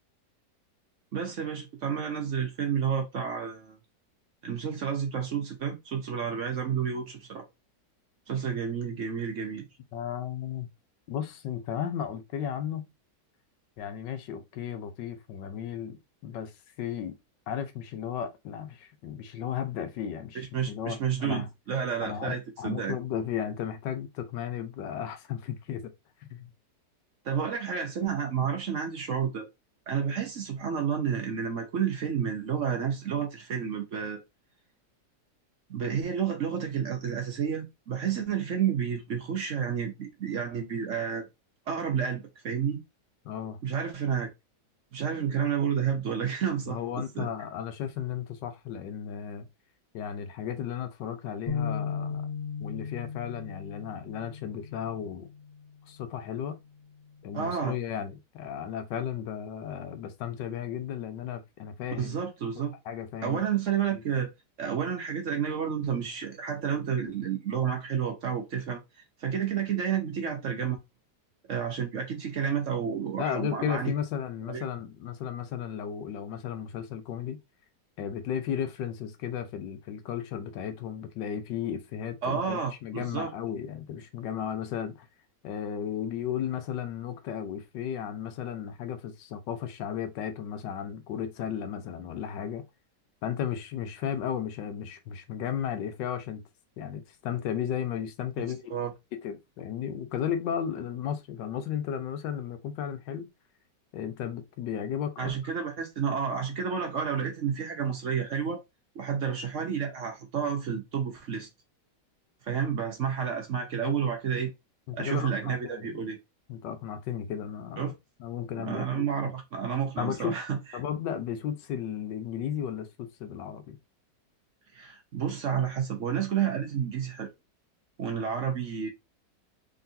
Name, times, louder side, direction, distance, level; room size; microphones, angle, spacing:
voice 1, 1.1-3.8 4.4-7.4 8.3-9.7 20.3-22.9 27.2-29.4 29.9-34.2 35.7-41.3 41.7-42.8 43.6-44.3 44.9-46.8 47.1-47.3 57.3-57.8 62.0-62.7 63.2-64.3 64.6-68.8 69.2-70.8 71.5-73.9 74.5-74.6 82.2-83.3 98.7-98.9 105.2-108.6 108.9-111.5 112.4-114.5 114.9-116.2 117.8-117.9 118.6-120.6 124.7-127.3 128.0-128.9, right 7 dB, 55° right, 1.0 m, -30 dB
voice 2, 9.9-10.7 11.1-12.9 13.8-16.5 16.8-17.2 17.5-21.5 22.0-25.9 26.2-26.5 43.2-43.6 46.7-49.5 49.9-52.3 52.6-55.3 55.9-56.6 57.2-62.2 62.9-63.4 63.9-64.2 73.2-77.4 78.0-85.1 85.4-92.6 93.2-96.4 96.8-98.7 99.1-103.3 103.9-105.3 113.8-114.0 114.9-115.9 116.5-117.9 118.2-119.1 120.0-120.4 120.7-123.8, left 9 dB, 85° left, 1.4 m, -34 dB
sound 1, 51.5-55.7 56.2-56.4 57.3-57.7, left 6 dB, 30° left, 0.9 m, -36 dB
3.9 x 3.5 x 2.6 m
omnidirectional pair, 1.9 m